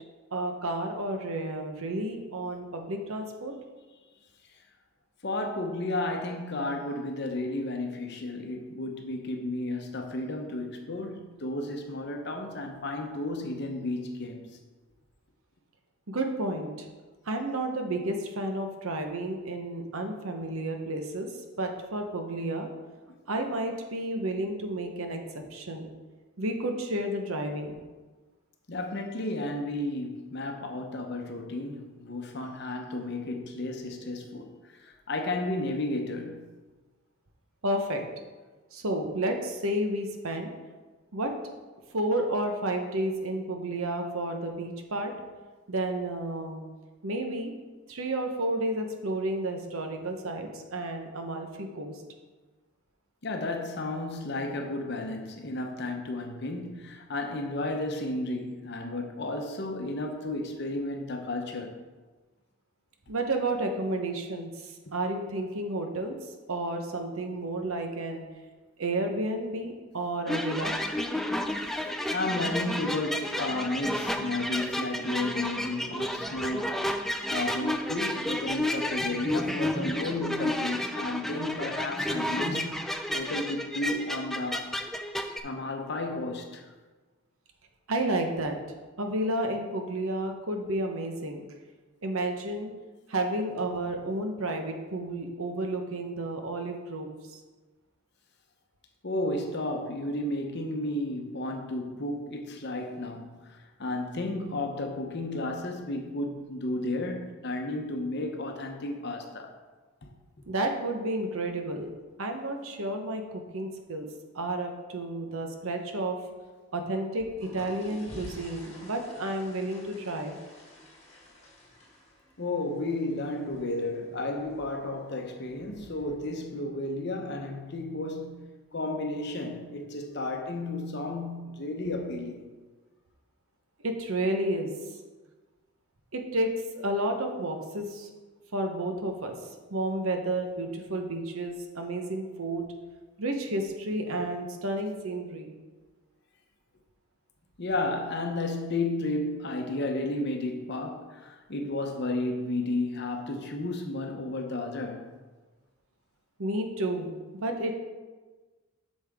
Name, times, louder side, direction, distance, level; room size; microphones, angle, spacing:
voice 1, 0.3-3.5 16.1-16.9 17.3-21.3 21.6-22.7 23.3-25.2 25.5-25.9 26.4-27.8 37.6-38.0 38.7-40.5 41.1-41.3 41.9-45.1 45.7-46.6 47.0-47.5 47.9-51.9 63.1-66.1 66.5-68.2 68.8-70.7 87.9-88.6 89.0-91.4 92.0-92.7 93.1-97.4 110.5-111.9 112.2-114.1 114.3-116.2 116.7-120.4 133.8-134.7 136.1-138.1 138.5-139.3 139.7-142.7 143.2-145.5 156.4-157.1 157.4-157.8, right 1 dB, 70° right, 1.0 m, -31 dB
voice 2, 5.2-14.5 28.7-36.5 53.2-61.8 71.7-76.8 77.3-82.9 83.1-84.7 85.4-86.7 99.0-109.5 110.0-110.1 122.4-128.4 128.7-132.4 147.6-155.1, left 2 dB, 50° left, 0.8 m, -33 dB
sound 1, 70.3-85.4, left 1 dB, ahead, 0.3 m, -31 dB
sound 2, 117.2-126.1, left 1 dB, 30° left, 1.8 m, -51 dB
8.5 x 6.4 x 3.6 m
head